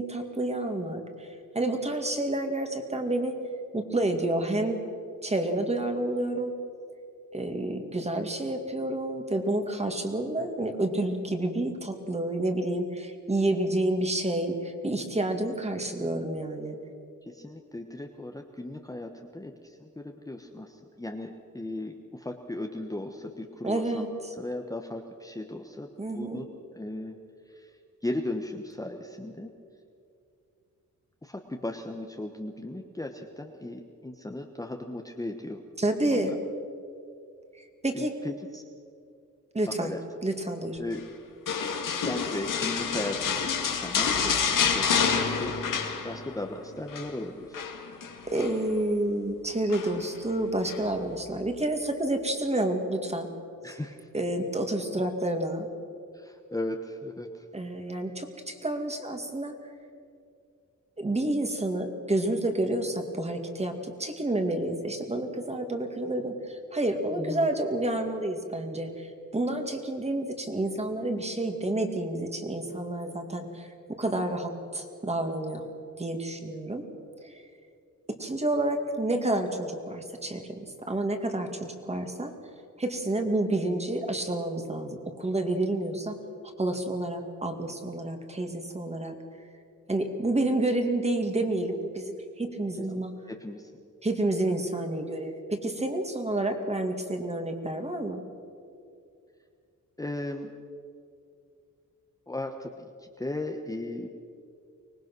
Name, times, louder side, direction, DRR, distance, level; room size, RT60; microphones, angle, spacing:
voice 1, 0.0-3.4 3.7-4.8 5.2-6.6 7.3-16.7 23.6-24.1 26.0-26.5 35.8-36.3 37.8-38.1 39.5-39.9 40.2-40.8 48.3-53.3 54.1-55.7 57.5-59.5 61.0-73.7 74.0-75.6 76.0-76.8 77.2-77.4 78.2-82.3 82.8-86.2 86.6-89.1 89.9-93.1 94.0-98.2, right 1 dB, 20° right, 5 dB, 2.2 m, -29 dB
voice 2, 17.2-24.1 24.4-25.9 26.1-26.5 26.7-27.1 27.5-27.7 28.0-29.5 31.2-35.6 36.1-36.3 37.9-38.6 39.7-40.0 40.8-41.0 41.9-45.5 46.0-47.7 53.6-54.1 56.1-57.4 67.1-67.5 92.8-92.9 93.3-93.7 100.0-100.5 102.3-102.7 103.0-104.1, left 1 dB, 10° left, 3 dB, 1.2 m, -36 dB
sound 1, 41.5-46.5 46.7-47.1 47.5-48.6 49.7-50.2 50.7-50.8, left 6 dB, 80° left, 2.3 m, -28 dB
24.5 x 19.0 x 6.2 m, 2.4 s
wide cardioid pair, 115°, 32 cm